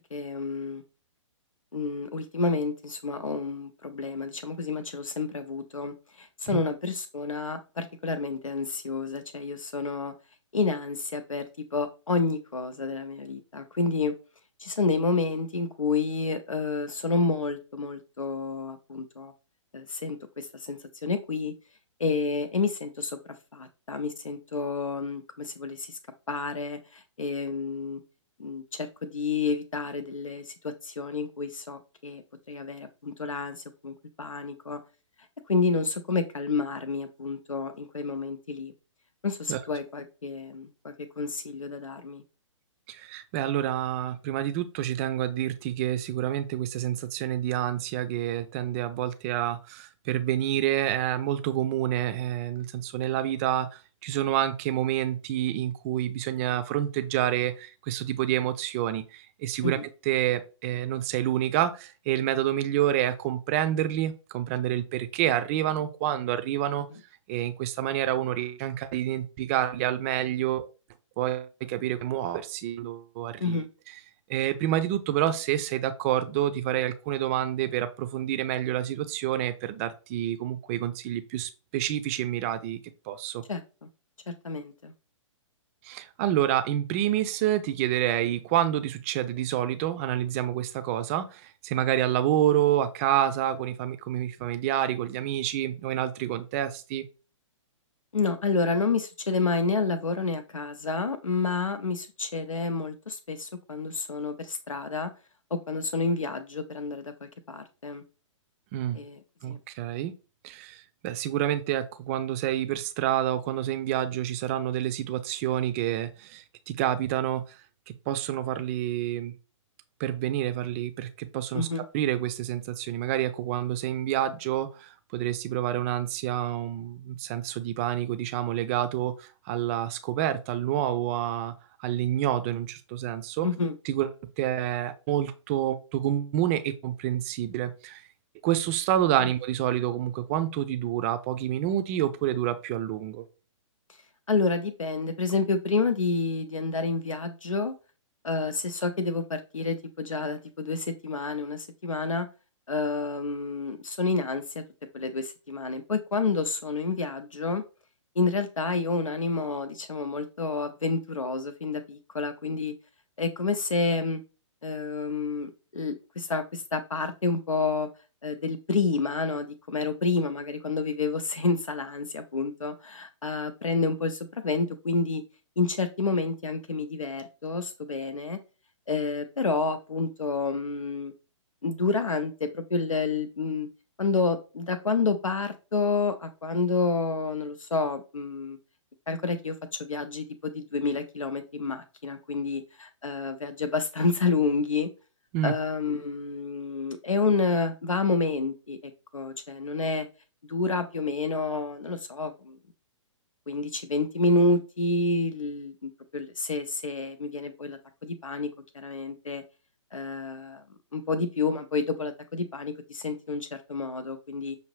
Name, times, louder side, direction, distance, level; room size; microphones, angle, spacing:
voice 1, 0.1-0.8 1.7-10.1 10.5-11.4 11.7-14.1 14.6-19.3 19.7-21.5 22.0-23.2 23.5-26.0 26.3-28.0 28.4-32.2 32.5-34.8 35.5-38.7 39.2-42.2 59.6-59.9 73.4-73.7 83.5-83.9 84.3-84.9 98.1-105.1 105.5-108.0 108.9-109.2 109.5-109.6 121.5-121.8 133.4-133.8 139.2-139.3 144.3-147.7 148.2-152.3 152.7-154.6 154.9-157.6 158.2-162.7 163.2-164.2 164.6-167.9 168.2-175.2 175.6-178.4 178.9-181.1 181.6-183.7 184.0-188.6 189.1-194.9 195.4-198.8 199.1-200.1 200.5-202.6 203.5-208.5 208.7-209.4 209.9-210.6 210.9-214.6, left 4 dB, 85° left, 0.6 m, -29 dB
voice 2, 42.9-59.8 60.1-66.9 67.3-70.7 71.2-73.6 74.3-82.8 83.1-83.4 85.8-97.1 108.7-109.0 109.4-110.1 110.4-119.3 120.0-121.7 121.9-131.5 131.8-133.5 133.8-138.1 138.4-143.2 195.3-195.5, right 12 dB, 25° right, 0.5 m, -28 dB
6.3 x 2.7 x 3.2 m
figure-of-eight pair, 125°, 17 cm